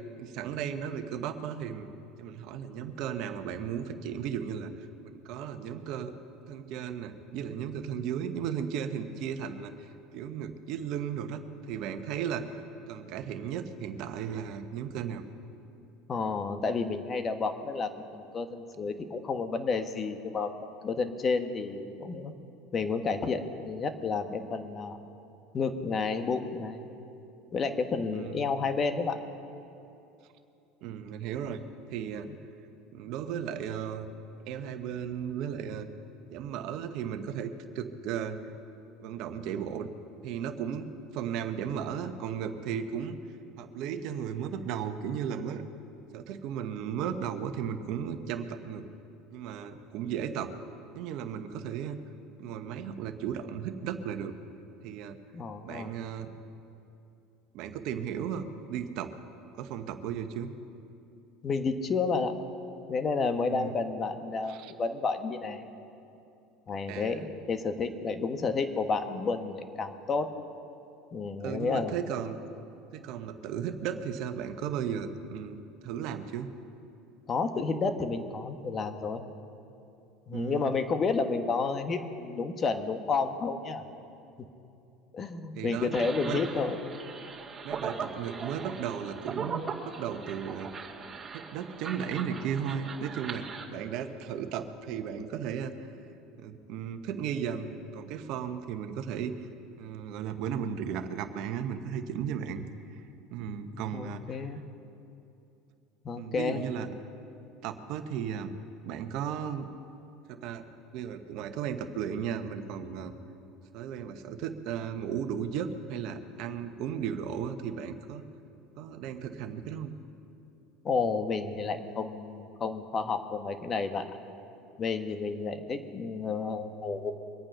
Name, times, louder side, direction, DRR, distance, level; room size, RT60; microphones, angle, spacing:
voice 1, 0.2-1.9 2.2-6.2 6.5-9.9 10.1-12.4 12.9-15.2 28.1-28.5 30.8-31.6 31.9-32.3 32.9-34.1 34.5-35.9 36.3-38.4 39.0-39.9 40.2-43.2 43.6-45.6 46.1-48.8 49.3-50.5 50.9-52.0 52.4-54.3 54.8-55.2 55.6-56.3 57.5-59.1 59.6-60.5 63.5-63.8 64.5-64.7 66.9-67.3 71.4-72.4 72.9-76.5 80.3-80.7 85.6-86.0 86.3-86.5 87.6-90.7 91.3-95.8 96.4-99.3 99.8-103.0 103.3-104.6 106.2-106.9 107.6-108.5 108.8-109.7 110.3-110.6 110.9-113.1 113.7-118.2 118.8-119.9, right 8 dB, 60° right, 8 dB, 1.1 m, -35 dB
voice 2, 16.1-22.3 22.7-25.0 25.5-26.9 27.5-29.2 55.3-55.9 61.4-62.4 62.9-65.7 66.7-70.3 71.1-71.9 77.3-79.2 80.3-83.8 85.1-86.8 103.5-103.6 103.9-104.6 106.0-106.6 120.8-124.1 124.8-127.1, left 4 dB, 35° left, 8 dB, 1.3 m, -31 dB
sound 1, 85.9-93.7, right 5 dB, 25° right, 2.4 m, -40 dB
23.5 x 8.9 x 5.6 m, 2.8 s
hypercardioid pair, 75°, 0 cm